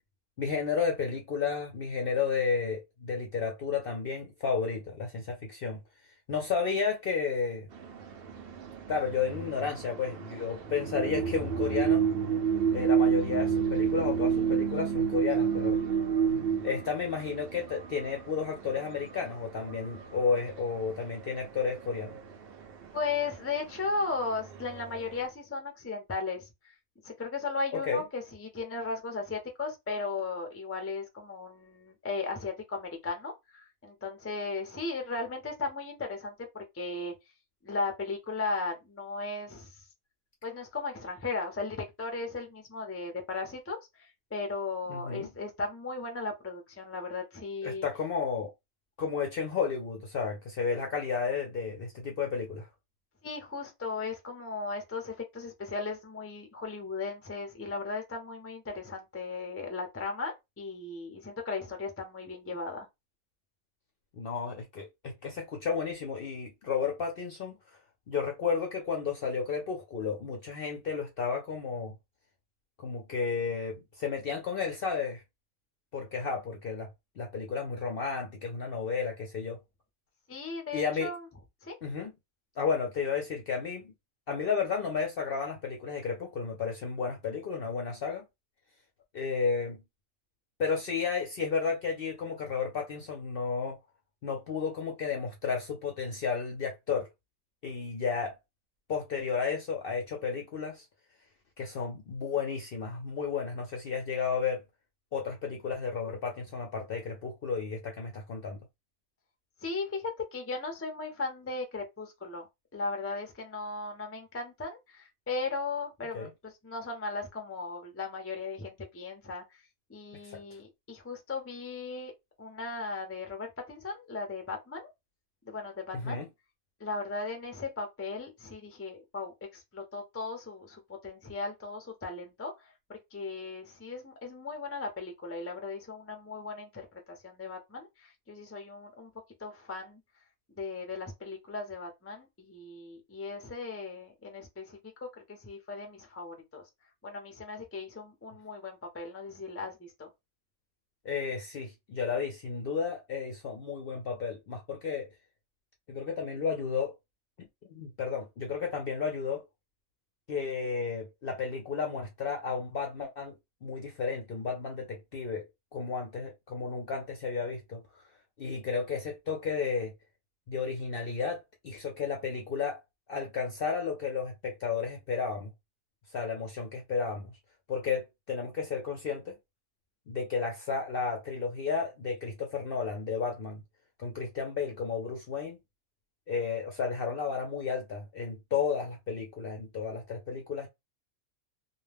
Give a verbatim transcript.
Mi género de película, mi género de, de literatura también favorito, la ciencia ficción. No sabía que, claro, yo en mi ignorancia, pues yo pensaría que un coreano, eh, la mayoría de sus películas o todas sus películas son coreanas, pero esta me imagino que t- tiene puros actores americanos o también, o, es- o también tiene actores coreanos. Pues de hecho, s- la- en la mayoría sí son occidentales. Sí, creo que solo hay uno Ok, que sí tiene rasgos asiáticos, pero igual es como un eh, asiático americano. Entonces, sí, realmente está muy interesante porque la película no es, pues no es como extranjera. O sea, el director es el mismo de, de Parásitos, pero es- ujú. está muy buena la producción, la verdad, sí. Está como, como hecho en Hollywood, o sea, que se ve la calidad de, de de este tipo de películas. Sí, justo, es como estos efectos especiales muy hollywoodenses y la verdad está muy muy interesante la trama y, y siento que la historia está muy bien llevada. No, es que, es que se escucha buenísimo. Y Robert Pattinson, yo recuerdo que cuando salió Crepúsculo, mucha gente lo estaba como, como que se metían con él, ¿sabes? Porque, ajá, porque la, la película es muy romántica, es una novela, qué sé yo. Sí, de Y a hecho, mí, sí. ujú. Ah, bueno, te iba a decir que a mí, a mí la verdad no me desagradan las películas de Crepúsculo, me parecen buenas películas, una buena saga. Eh, Pero sí, hay, sí es verdad que allí como que Robert Pattinson no, no pudo como que demostrar su potencial de actor. Y ya posterior a eso ha hecho películas que son buenísimas, muy buenas. No sé si has llegado a ver otras películas de Robert Pattinson aparte de Crepúsculo y esta que me estás contando. Sí, fíjate que yo no soy muy fan de Crepúsculo. La verdad es que no, no me encantan, pero, pero Ok, pues no son malas como la mayoría de gente piensa. exacto. Y, y justo vi una de Robert Pattinson, la de Batman, de, bueno, de Batman. Ujú. La verdad en ese papel sí dije, wow, explotó todo su, su potencial, todo su talento, porque sí es, es muy buena la película y la verdad hizo una muy buena interpretación de Batman. Yo sí soy un, un poquito fan de, de las películas de Batman y, y ese en específico creo que sí fue de mis favoritos. Bueno, a mí se me hace que hizo un, un muy buen papel, no sé si la has visto. Eh, sí, yo la vi, sin duda eh, hizo muy buen papel. Más porque yo creo que también lo ayudó, perdón, yo creo que también lo ayudó que la película muestra a un Batman muy diferente, un Batman detective, como antes, como nunca antes se había visto. Y creo que ese toque de, de originalidad hizo que la película alcanzara lo que los espectadores esperábamos, o sea, la emoción que esperábamos. Porque tenemos que ser conscientes de que la, sa- la trilogía de Christopher Nolan, de Batman, con Christian Bale como Bruce Wayne, eh, o sea, dejaron la vara muy alta en todas las películas, en todas las tres películas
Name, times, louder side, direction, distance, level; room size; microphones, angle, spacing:
voice 1, 0.4-5.8 6.3-7.7 8.9-12.0 12.7-15.8 16.6-22.2 27.7-28.0 44.9-45.3 47.6-48.5 49.0-52.7 64.1-67.6 68.1-71.9 72.8-75.2 75.9-76.9 77.2-79.6 80.7-81.1 81.8-82.1 82.6-83.9 84.3-88.2 89.1-89.8 90.6-93.8 94.2-97.1 97.6-98.3 98.9-100.9 101.6-104.6 105.1-108.6 116.1-116.3 120.3-120.4 125.9-126.3 151.0-155.1 155.9-156.9 157.7-159.4 160.3-163.3 163.6-165.4 165.7-167.8 168.4-169.9 170.5-172.8 173.1-175.5 176.1-177.3 177.7-179.4 180.1-183.6 184.0-185.6 186.3-190.7, left 5 dB, 60° left, 0.6 m, -32 dB
sound 1, 7.7-25.2, right 7 dB, 65° right, 0.5 m, -31 dB
voice 2, 22.9-26.7 27.0-37.1 37.6-39.7 40.4-47.9 53.2-62.9 80.3-81.2 81.6-81.7 109.6-119.6 119.9-122.1 122.4-124.9 125.4-126.2 126.8-139.1 139.4-140.0 140.6-146.6 147.0-150.1, left 3 dB, 20° left, 0.3 m, -36 dB
2.3 x 2.2 x 3.3 m
omnidirectional pair, 1.5 m